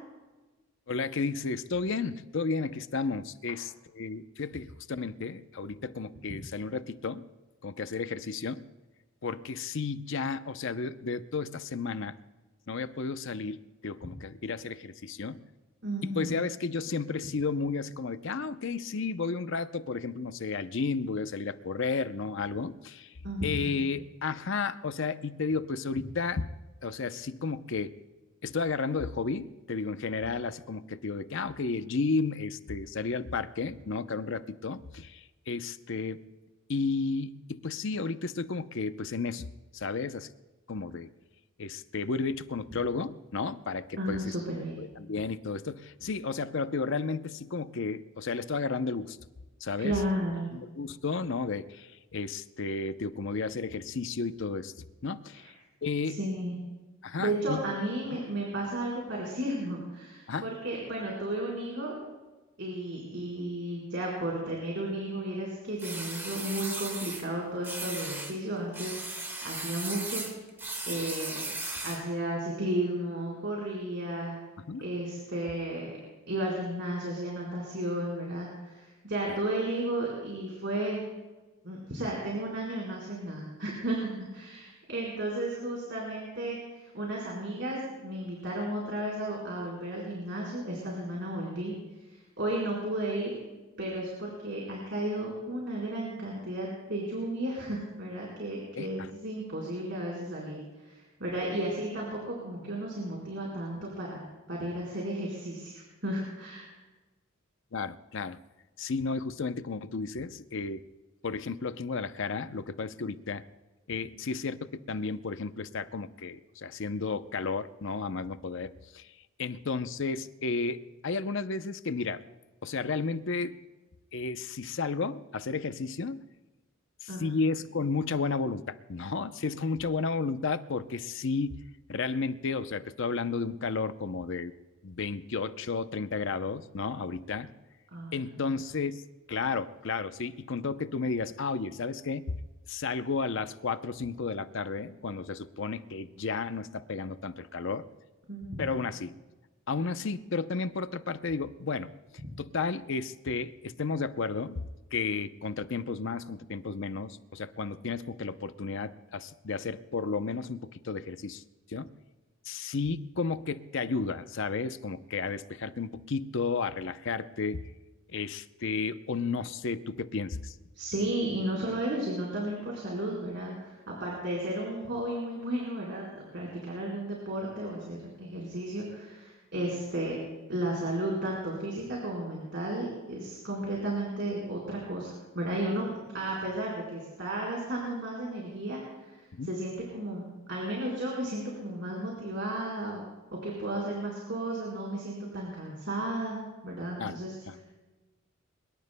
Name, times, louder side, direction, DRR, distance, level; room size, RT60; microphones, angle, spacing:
voice 1, 0.9-7.3 7.6-8.7 9.2-12.1 12.7-15.4 16.0-23.1 23.4-26.5 26.8-28.0 28.4-36.3 36.7-40.3 40.7-41.1 41.6-44.3 44.8-49.2 49.6-50.0 50.5-54.7 55.0-55.5 55.8-56.2 57.0-57.6 60.3-60.5 74.7-74.8 98.8-99.1 107.7-108.4 108.8-110.8 111.2-113.4 113.9-114.6 114.9-119.1 119.4-122.2 122.6-123.6 124.1-126.2 127.0-131.6 131.9-134.5 134.8-137.5 138.1-139.0 139.3-142.4 142.7-147.9 148.6-149.1 149.7-151.9 152.4-154.6 154.9-161.4 161.7-161.9 162.5-167.7 168.1-170.5 189.3-189.5 197.0-197.2 197.5-197.6, left 4 dB, 60° left, 12 dB, 0.6 m, -33 dB
voice 2, 15.8-16.4 23.2-23.7 44.0-44.8 49.8-50.5 55.4-55.5 56.2-56.6 57.2-61.9 62.6-70.3 70.9-71.4 71.8-74.4 74.8-76.0 76.3-81.0 81.6-91.7 92.1-93.3 93.8-100.6 100.9-106.7 127.1-127.2 137.9-138.4 148.3-148.8 170.8-180.2 180.5-193.0 193.3-197.6, right 1 dB, 55° right, -4 dB, 4.3 m, -34 dB
sound 1, 65.8-67.3 67.6-68.4 68.7-72.1, right 2 dB, 10° right, 1.7 m, -37 dB
23.5 x 22.0 x 2.2 m, 1.2 s
head